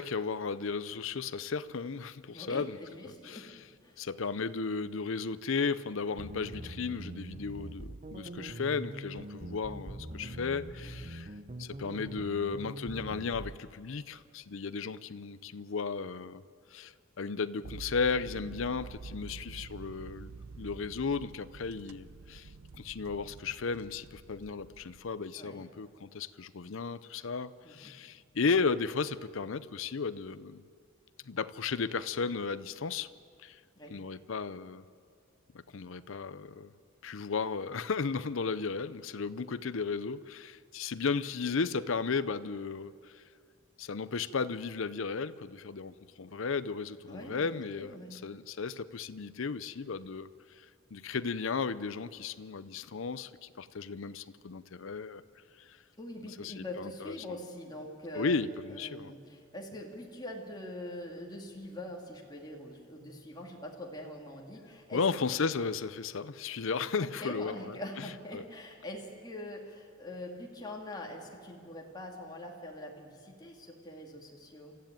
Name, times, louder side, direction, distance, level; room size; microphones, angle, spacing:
voice 1, 0.0-2.8 3.2-3.4 4.0-11.3 11.6-16.4 16.7-22.5 22.7-30.6 31.3-33.1 33.4-33.6 33.9-34.8 35.7-36.7 37.0-43.2 43.8-50.3 50.9-55.2 56.4-57.1 58.1-59.1 64.9-67.8 68.3-68.4, left 5 dB, 65° left, 0.6 m, -34 dB
voice 2, 2.3-3.5 3.8-4.0 10.8-11.1 25.3-25.6 27.6-27.9 33.8-34.0 47.1-48.2 56.0-65.0 67.0-74.7, left 1 dB, 20° left, 2.4 m, -44 dB
sound 1, 6.2-13.6, right 1 dB, 35° right, 0.8 m, -43 dB
sound 2, 17.6-25.2, right 4 dB, 85° right, 0.6 m, -48 dB
25.5 x 14.5 x 9.0 m
head